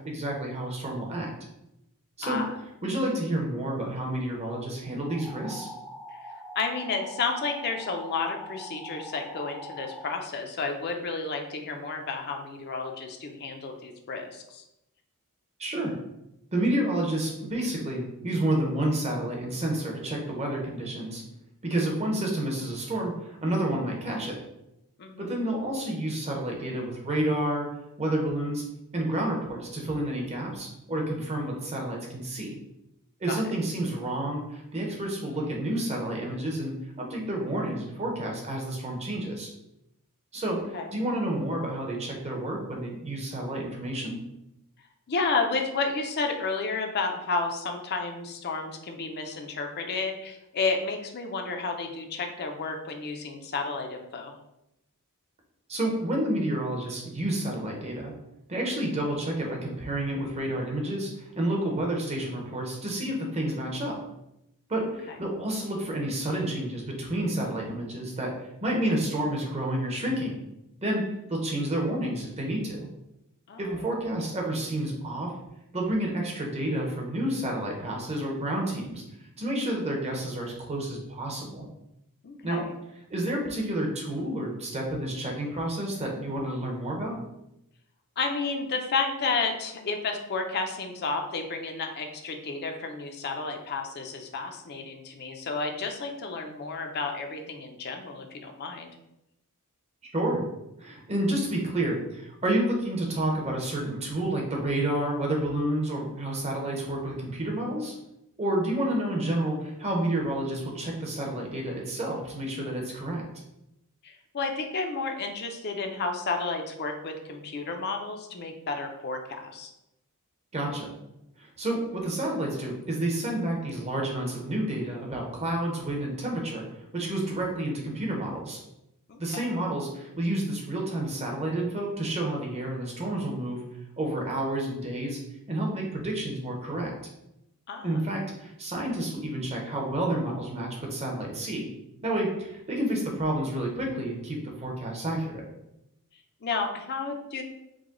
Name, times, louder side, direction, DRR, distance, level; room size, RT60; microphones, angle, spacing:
voice 1, 0.0-1.3 2.2-2.4 2.8-5.7 15.6-15.9 16.5-21.2 21.6-24.4 25.2-27.7 28.0-28.6 28.9-32.6 33.2-39.5 40.3-44.2 55.7-58.1 58.5-64.0 64.7-68.3 68.6-70.4 70.8-71.0 71.3-72.9 73.6-75.3 75.7-79.0 79.4-81.7 82.4-82.7 83.1-87.2 100.1-100.4 100.8-107.9 108.4-113.2 120.5-120.9 121.4-126.7 126.9-128.6 129.2-133.6 134.0-135.2 135.5-136.9 137.8-141.7 142.0-145.4, right 1 dB, 30° right, 0 dB, 0.9 m, -30 dB
voice 2, 2.2-2.6 6.6-14.6 25.0-25.4 33.3-33.4 40.7-40.9 45.1-54.4 73.5-73.6 82.2-82.7 88.2-98.9 114.0-119.7 129.1-129.4 137.7-138.0 146.4-147.4, left 4 dB, 45° left, 4 dB, 0.5 m, -31 dB
sound 1, 5.1-10.1, equal, ahead, 0.6 m, -43 dB
4.8 x 2.2 x 3.7 m, 0.86 s
head